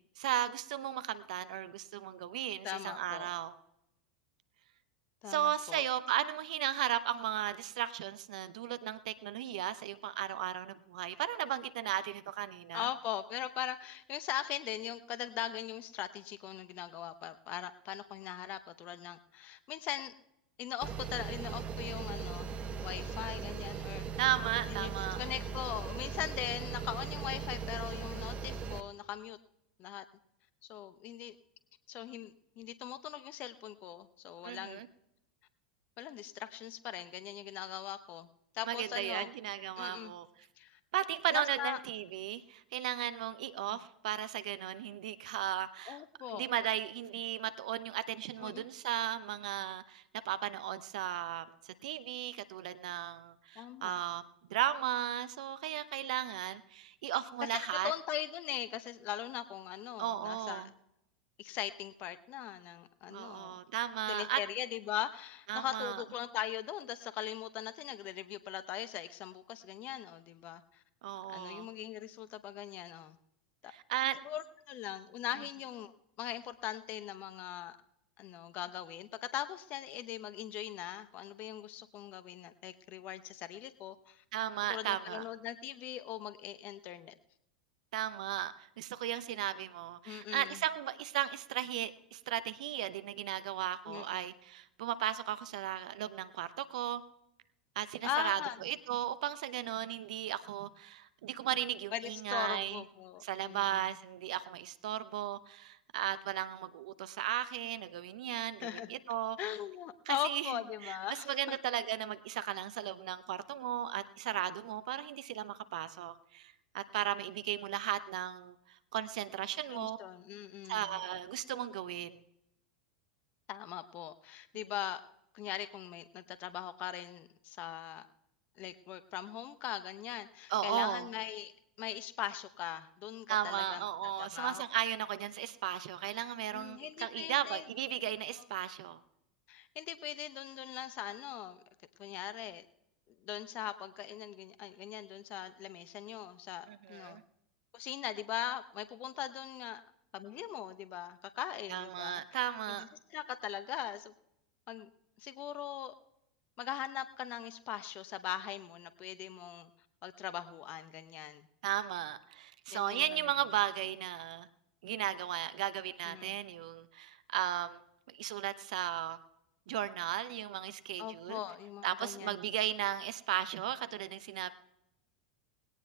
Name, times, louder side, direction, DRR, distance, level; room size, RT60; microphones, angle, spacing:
voice 1, 0.0-3.6 5.3-12.9 24.2-25.2 34.4-34.9 38.7-40.3 40.9-46.0 46.3-54.2 54.5-57.9 60.0-60.7 63.1-64.4 65.5-66.0 71.0-71.7 73.7-74.2 84.3-85.2 87.9-97.0 97.8-102.8 103.2-109.4 110.1-120.0 120.7-122.2 130.5-131.1 133.3-139.0 146.7-147.2 151.7-152.9 161.6-164.5 164.8-167.8 168.1-169.2 169.7-171.4 171.8-174.5, right 12 dB, 65° right, 15 dB, 0.6 m, -36 dB
voice 2, 2.6-3.3 5.2-5.9 12.7-20.1 20.6-22.5 22.8-24.1 24.7-29.4 29.8-30.0 30.7-31.4 31.9-34.9 36.0-38.3 38.5-39.3 39.8-40.1 40.6-40.8 41.3-41.8 45.9-46.5 48.4-48.7 53.6-54.0 57.5-60.6 61.4-63.6 64.1-70.8 71.3-73.2 73.6-73.7 74.2-77.8 78.2-84.2 84.7-87.1 90.0-90.6 93.9-94.1 98.0-98.6 101.9-103.8 108.6-108.9 109.4-111.6 119.7-121.0 123.5-125.0 125.3-128.1 128.6-131.5 131.8-133.8 134.2-134.6 136.5-137.6 139.5-141.6 142.0-142.6 143.2-147.2 147.7-149.8 150.1-152.2 152.7-154.1 154.7-154.9 155.2-155.9 156.6-159.7 160.0-161.5 162.7-163.1 166.1-166.3 171.0-172.4, left 12 dB, 45° left, 12 dB, 0.8 m, -40 dB
sound 1, 20.8-28.8, right 6 dB, 30° right, 0.8 m, -39 dB
20.5 x 17.5 x 2.3 m, 0.82 s
figure-of-eight pair, 85°, 4 cm